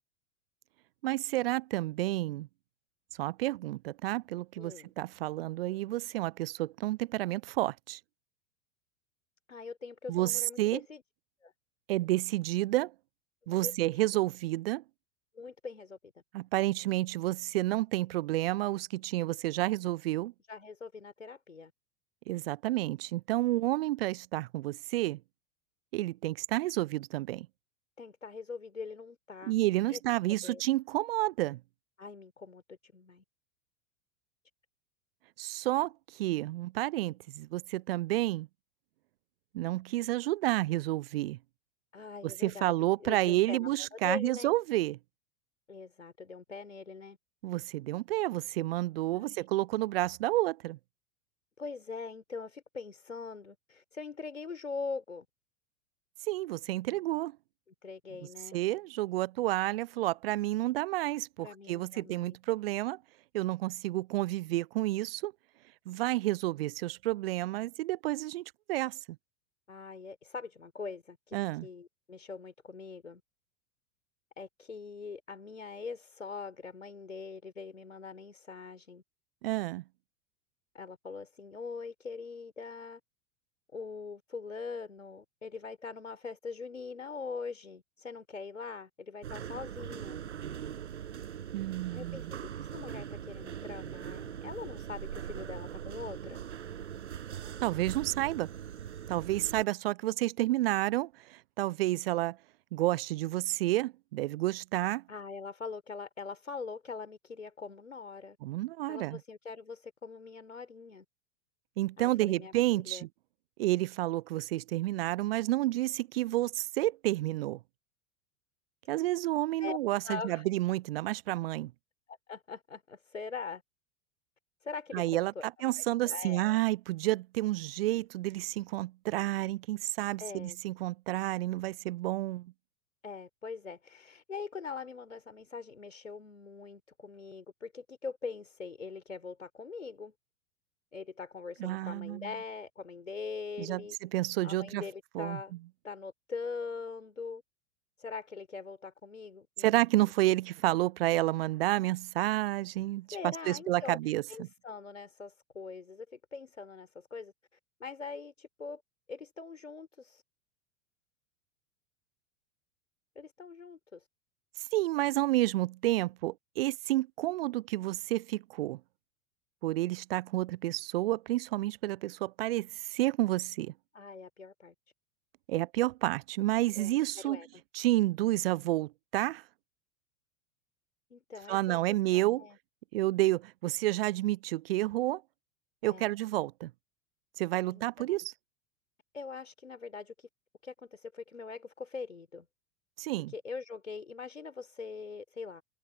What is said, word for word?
Mas será também só uma pergunta, tá, pelo que você Hum. tá falando aí, você é uma pessoa que tem um temperamento forte. Ah, eu tenho porque eu sou uma mulher muito Você decidida. é decidida, você é Muito. resolvida. Muito bem resolvida. Aparentemente você não tem problema, os que tinha você já resolveu. Já resolvi na terapia. Exatamente. Então o homem pra estar com você, ele tem que estar resolvido também. Tem que estar resolvido e ele não tá. E ele não Esse é o estava, e isso problema. te incomoda. Ai, me incomodou demais. Só que, um parênteses, você também não quis ajudar a resolver. Ai, é Você verdade, eu falou eu pra dei um pé ele na bunda buscar dele, né. resolver. Exato, eu dei um pé nele, né. Você deu um pé, você mandou, você Ai. colocou no braço da outra. Pois é, então eu fico pensando se eu entreguei o jogo. Sim, você entregou. Entreguei, né. Você jogou a toalha, falou: "Ó, pra mim não dá mais, Pra mim porque não você dá tem mais. muito problema, eu não consigo conviver com isso, vai resolver seus problemas e depois a gente conversa". Ai, é sabe de uma coisa que Hã. que mexeu muito comigo? É que a minha ex-sogra, a mãe dele, veio me mandar mensagem. Hã. Ela falou assim: "Oi, querida, o fulano, ele vai estar numa festa junina hoje, você não quer ir lá? Ele vai estar sozinho". Aí eu pensei: "O que que essa mulher tá querendo tramar, hein? Ela não sabe que o filho dela tá com outra?". Talvez não saiba. Talvez saiba só que vocês terminaram, talvez ela goste de você, deve gostar. Ah, ela falou que ela ela falou que ela me queria como nora. Como Ela falou nora. assim: "Eu quero você como minha norinha". Aí eu Então, de falei: "Minha filha". repente, ele falou que vocês terminaram, mas não disse que você terminou. Que às vezes o homem É, não gosta de abrir muito, ainda mais pra mãe. será? Será que ele Aí ela contou tá essa parte pensando pra assim: ela? "Ai, podia ter um jeito deles se encontrarem, quem sabe se eles É. se encontrarem não vai ser bom". É, pois é. E aí quando ela me mandou essa mensagem, mexeu muito comigo, porque que que eu pensei? Ele quer voltar comigo, ele tá conversando com a mãe Ah. de com a mãe Já dele, você pensou a de mãe outra dele forma. tá tá notando, será que ele quer voltar comigo? Será que não foi ele que falou pra ela mandar a mensagem? Te passou Será? isso pela Então, eu fico cabeça? pensando nessas coisas, eu fico pensando nessas coisas, mas aí, tipo, eles estão juntos. Eles estão juntos. Sim, mas ao mesmo tempo, esse incômodo que você ficou, por ele estar com outra pessoa, principalmente pela pessoa parecer com você Ah, é a pior parte. é a pior parte, mas Eu não quero isso ela. te induz a voltar? Você Então, fala: essa é a "Não, é questão, meu, né. eu dei o" você já admitiu que errou, eu É. quero de volta. Você vai lutar por Então, isso? eu acho que na verdade o que o que aconteceu foi que o meu ego ficou ferido, Sim. porque eu joguei imagina você, sei lá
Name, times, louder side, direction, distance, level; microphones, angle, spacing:
voice 1, 1.0-2.5 3.2-8.0 10.1-10.8 11.9-12.9 13.5-14.8 16.3-20.3 22.3-25.2 25.9-27.5 29.4-31.6 35.4-38.5 39.5-41.4 42.2-45.0 47.4-50.8 56.3-57.3 58.5-63.0 63.3-65.3 65.9-69.0 71.3-71.7 79.4-79.8 91.5-92.3 97.6-98.5 99.1-102.4 102.7-105.0 108.4-109.2 111.8-113.1 113.6-117.6 118.9-121.7 124.9-125.3 125.6-132.5 141.6-142.3 143.6-144.8 145.1-145.4 149.6-154.5 164.7-168.8 169.6-173.7 175.5-177.4 177.7-179.4 181.5-182.5 182.9-185.2 185.8-186.7 187.4-188.3 193.0-193.3, right 17 dB, 55° right, 1.0 m, -30 dB
voice 2, 4.6-4.9 9.5-11.0 11.4-11.5 13.5-13.7 15.3-16.1 20.5-21.7 28.0-29.5 29.9-30.0 30.4-30.6 32.0-33.2 41.9-42.7 43.0-44.5 45.7-47.2 49.1-49.4 51.6-55.3 57.8-58.6 61.4-62.4 69.7-73.2 74.4-79.0 80.7-83.0 83.7-90.2 91.9-96.4 105.1-108.4 108.9-111.0 112.0-112.5 112.9-113.0 119.6-119.8 120.0-120.4 122.1-123.6 124.6-125.5 125.7-126.6 130.2-130.6 133.0-140.1 140.9-144.0 144.4-145.5 145.8-147.4 148.0-149.9 153.1-154.0 154.3-157.3 157.8-158.8 159.1-160.2 163.1-164.1 173.9-174.7 176.8-177.0 177.2-177.5 181.1-182.6 185.8-186.1 187.6-188.2 189.1-190.3 190.6-192.5 193.3-195.6, left 5 dB, 80° left, 4.7 m, -42 dB
sound 1, 89.2-99.6, right 9 dB, 70° right, 7.5 m, -41 dB
figure-of-eight pair, 90°, 36 cm